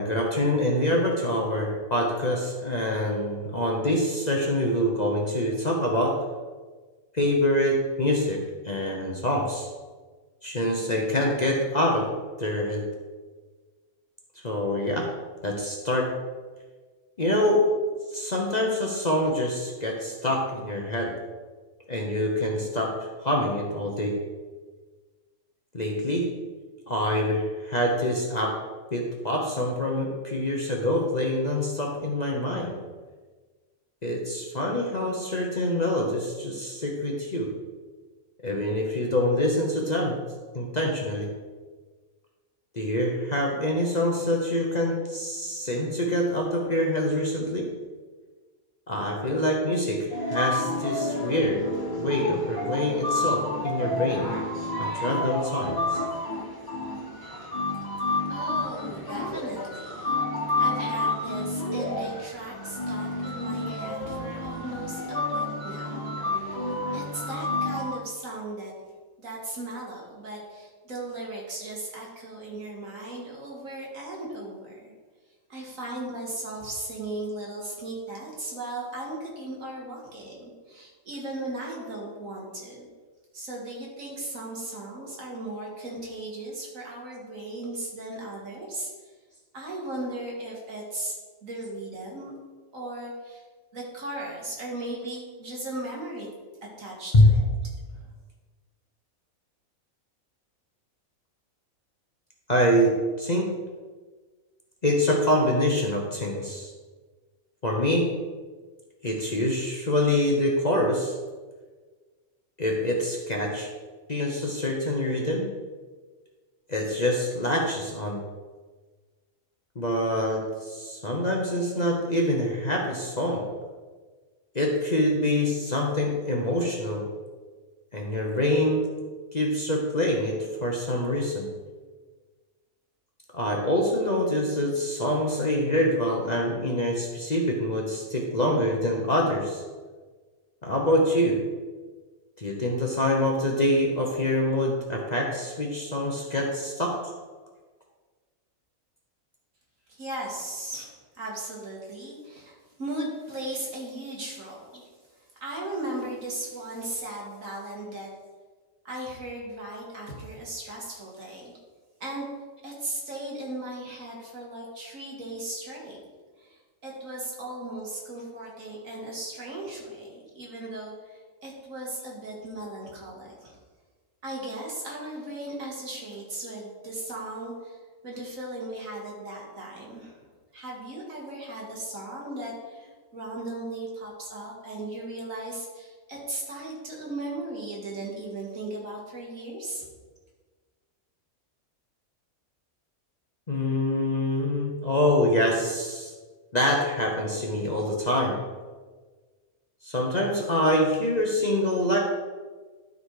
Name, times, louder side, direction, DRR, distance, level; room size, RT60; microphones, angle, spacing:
voice 1, 0.0-6.1 7.1-9.7 10.4-12.1 12.4-12.8 14.4-15.1 15.4-16.1 17.2-17.6 18.1-21.1 21.9-22.9 23.2-24.2 25.7-26.3 26.9-28.6 28.9-32.7 34.0-37.5 38.4-40.2 40.5-41.3 42.7-47.7 48.9-51.6 52.0-54.3 54.8-56.0 97.1-97.3 102.5-103.5 104.8-106.7 107.6-108.1 109.0-111.1 112.6-113.7 114.1-115.5 116.7-118.2 119.8-123.4 124.5-127.1 127.9-128.8 129.3-130.3 130.6-131.5 133.3-139.6 140.6-141.4 142.4-147.1 193.5-196.1 196.5-198.4 199.8-202.0, left 1 dB, 35° left, -1 dB, 0.9 m, -25 dB
sound 1, 50.1-68.0, left 2 dB, 15° left, 1.5 m, -30 dB
voice 2, 58.3-68.7 69.2-74.9 75.5-80.4 80.7-82.9 83.3-89.1 89.5-92.3 92.7-93.4 93.7-96.3 96.8-97.4 97.9-98.1 149.9-154.8 155.4-158.1 158.8-161.5 162.0-162.3 162.6-166.1 166.4-173.6 174.2-180.2 180.5-189.9, right 1 dB, 65° right, -3 dB, 2.4 m, -37 dB
12.0 x 4.0 x 4.8 m, 1.4 s
omnidirectional pair, 1.5 m